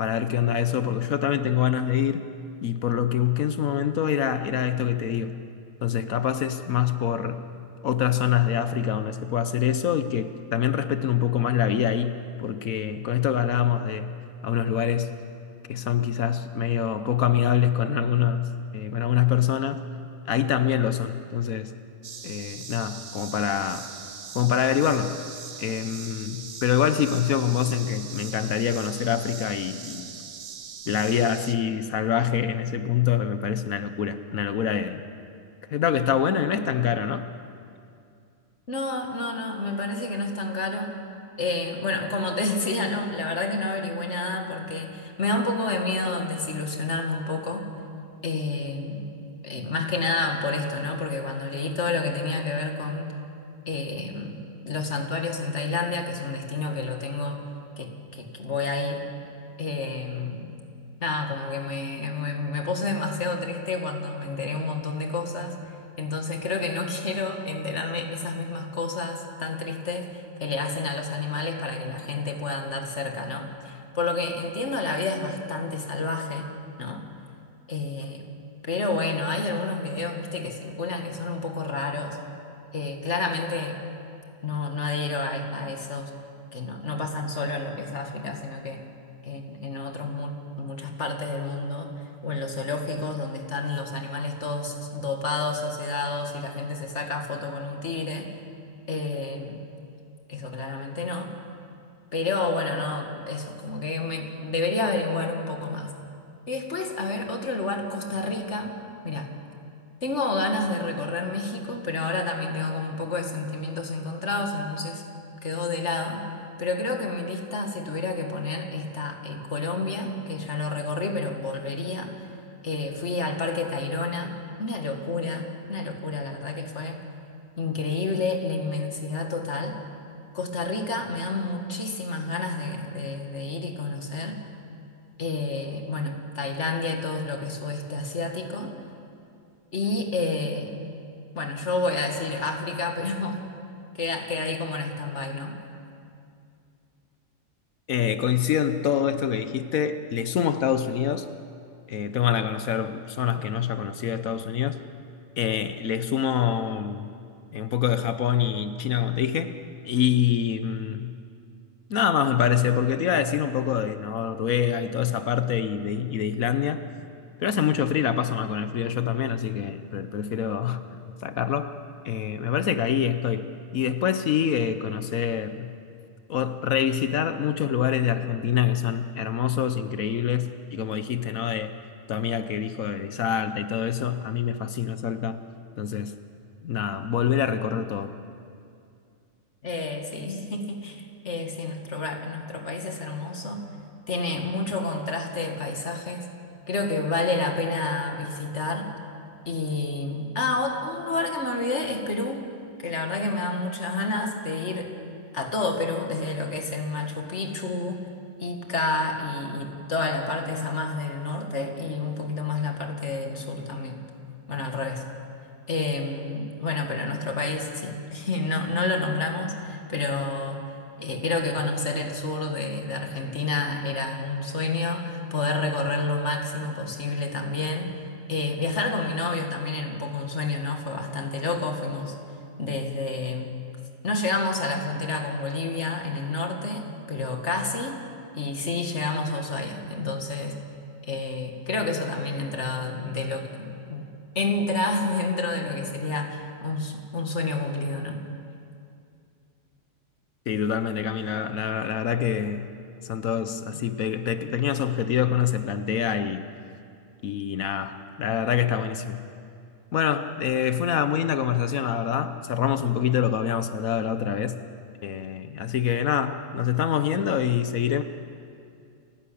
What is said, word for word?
para ver qué onda eso, porque yo también tengo ganas de ir, y por lo que busqué en su momento era, era esto que te digo. Entonces capaz es más por otras zonas de África donde se puede hacer eso, y que también respeten un poco más la vida ahí, porque con esto que hablábamos de algunos lugares que son quizás medio poco amigables con, algunos, eh, con algunas personas, ahí también lo son. Entonces, eh, nada, como para, como para averiguarlo. Eh, pero igual sí coincido con vos en que me encantaría conocer África, y la vida así salvaje en ese punto me parece una locura. Una locura de... Creo que está bueno y no es tan caro, ¿no? No, no, no, me parece que no es tan caro. Eh, bueno, como te decía, no, la verdad que no averigüé nada porque me da un poco de miedo desilusionarme un poco. Eh, eh, más que nada por esto, ¿no? Porque cuando leí todo lo que tenía que ver con eh, los santuarios en Tailandia, que es un destino que lo tengo, que, que, que voy a ir, eh, nada, como que me, me, me puse demasiado triste cuando me enteré un montón de cosas. Entonces creo que no quiero enterarme de esas mismas cosas tan tristes que le hacen a los animales para que la gente pueda andar cerca, ¿no? Por lo que entiendo, la vida es bastante salvaje, ¿no? Eh, pero bueno, hay algunos videos, viste, que circulan que son un poco raros. Eh, claramente no, no adhiero a, a esos que no, no pasan solo en lo que es África, sino que en, en otros en muchas partes del mundo, o en los zoológicos donde están los animales todos dopados o sedados y la gente se saca foto con un tigre. Eh, eso claramente no. Pero bueno, no, eso, como que me debería averiguar un poco más. Y después, a ver, otro lugar, Costa Rica. Mira, tengo ganas de recorrer México, pero ahora también tengo como un poco de sentimientos encontrados, entonces quedó de lado. Pero creo que en mi lista, si tuviera que poner, está en Colombia, que ya lo recorrí, pero volvería. Eh, fui al Parque Tayrona, una locura, una locura, la verdad que fue increíble, la inmensidad total. Costa Rica me dan muchísimas ganas de, de, de ir y conocer. Eh, bueno, Tailandia y todo lo que es sudeste asiático. Y, eh, bueno, yo voy a decir África, pero queda, queda ahí como en stand-by, ¿no? Eh, coincido en todo esto que dijiste. Le sumo a Estados Unidos. Eh, tengo ganas de conocer zonas que no haya conocido de Estados Unidos. Eh, le sumo eh, un poco de Japón y China, como te dije. Y mm, nada más me parece, porque te iba a decir un poco de Noruega y toda esa parte y de, y de Islandia. Pero hace mucho frío y la paso mal con el frío yo también, así que pre- prefiero sacarlo. Eh, me parece que ahí estoy. Y después sí, eh, conocer o revisitar muchos lugares de Argentina que son hermosos, increíbles, y como dijiste, ¿no? De tu amiga que dijo de Salta y todo eso, a mí me fascina Salta, entonces, nada, volver a recorrer todo. Eh, sí, eh, sí, nuestro, nuestro país es hermoso, tiene mucho contraste de paisajes, creo que vale la pena visitar. Y... Ah, un lugar que me olvidé es Perú, que la verdad que me da muchas ganas de ir a todo Perú, desde lo que es el Machu Picchu, Ica y, y toda la parte esa más del norte y un poquito más la parte del sur también. Bueno, al revés. Eh, bueno, pero en nuestro país sí, no, no lo nombramos, pero eh, creo que conocer el sur de, de Argentina era un sueño, poder recorrer lo máximo posible también. Eh, viajar con mi novio también era un poco un sueño, ¿no? Fue bastante loco, fuimos desde... No llegamos a la frontera con Bolivia en el norte, pero casi, y sí llegamos a Ushuaia. Entonces, eh, creo que eso también entra, de lo, entra dentro de lo que sería un, un sueño cumplido, ¿no? Sí, totalmente, Camila. La, la- la verdad que son todos así pe- pe- pequeños objetivos que uno se plantea y, y nada, la verdad que está buenísimo. Bueno, eh, fue una muy linda conversación, la verdad. Cerramos un poquito lo que habíamos hablado la otra vez. Eh, así que nada, nos estamos viendo y seguiremos.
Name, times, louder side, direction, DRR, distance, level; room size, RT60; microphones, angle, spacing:
voice 1, 0.0-2.3 2.6-5.4 5.8-7.4 7.8-14.1 14.4-15.2 15.7-19.9 20.3-21.7 22.2-23.9 24.3-25.2 25.6-30.1 30.9-35.0 35.7-37.3 147.9-151.3 151.9-154.8 155.4-157.1 157.5-159.5 159.8-161.2 161.9-166.8 167.4-171.8 172.0-175.7 176.3-181.8 182.1-185.4 185.8-186.2 186.6-188.2 250.5-252.7 253.0-256.5 257.2-259.2 259.9-264.6 265.0-268.0, left 9 dB, 90° left, 11 dB, 1.2 m, -25 dB
sound 1, 22.0-31.6, right 6 dB, 65° right, 1.4 m, -41 dB
voice 2, 38.7-40.9 41.4-47.7 48.2-49.1 49.4-53.1 53.7-57.4 57.8-59.0 59.6-60.5 61.0-65.6 66.0-76.5 76.8-77.0 77.7-78.3 78.6-82.2 82.7-83.8 84.4-86.1 86.5-88.8 89.2-91.9 92.2-98.3 98.9-99.7 100.3-101.3 102.1-106.0 106.5-108.7 109.0-109.3 110.0-115.0 115.4-116.2 116.6-122.1 122.6-127.0 127.6-129.8 130.3-134.4 135.2-138.7 139.7-140.8 141.4-143.4 143.9-145.6 189.6-193.6 194.1-196.3 196.7-198.9 199.5-202.5 202.8-204.9 205.3-208.0 208.4-214.0 214.5-215.0 215.7-220.7 221.0-227.9 228.3-232.2 232.6-233.5 234.0-238.1 238.3-240.6 241.0-244.1 244.4-248.2, left 3 dB, 55° left, 3 dB, 2.2 m, -29 dB
29.5 x 11.5 x 8.6 m, 2.5 s
omnidirectional pair, 1.4 m